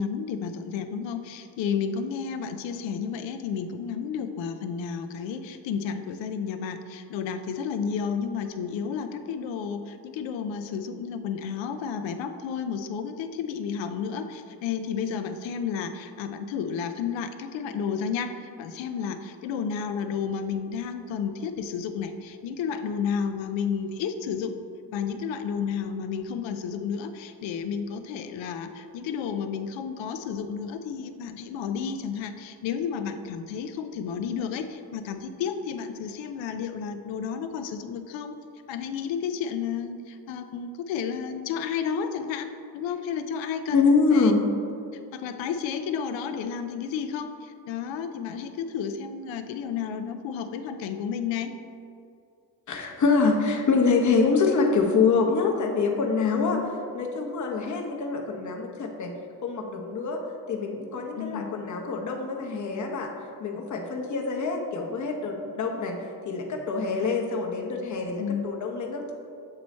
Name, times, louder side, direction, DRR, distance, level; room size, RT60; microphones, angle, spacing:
voice 1, 0.0-24.6 24.9-38.4 38.7-44.3 45.1-51.5 56.5-56.6 61.2-61.5 68.2-68.5, left 7 dB, 80° left, 8 dB, 0.5 m, -32 dB
voice 2, 43.7-44.4 52.7-56.6 56.9-59.1 59.4-60.2 60.5-63.1 63.4-66.0 66.2-69.1, left 4 dB, 40° left, 1 dB, 0.9 m, -25 dB
7.6 x 3.1 x 4.2 m, 2.4 s
cardioid pair, 105°, 45 cm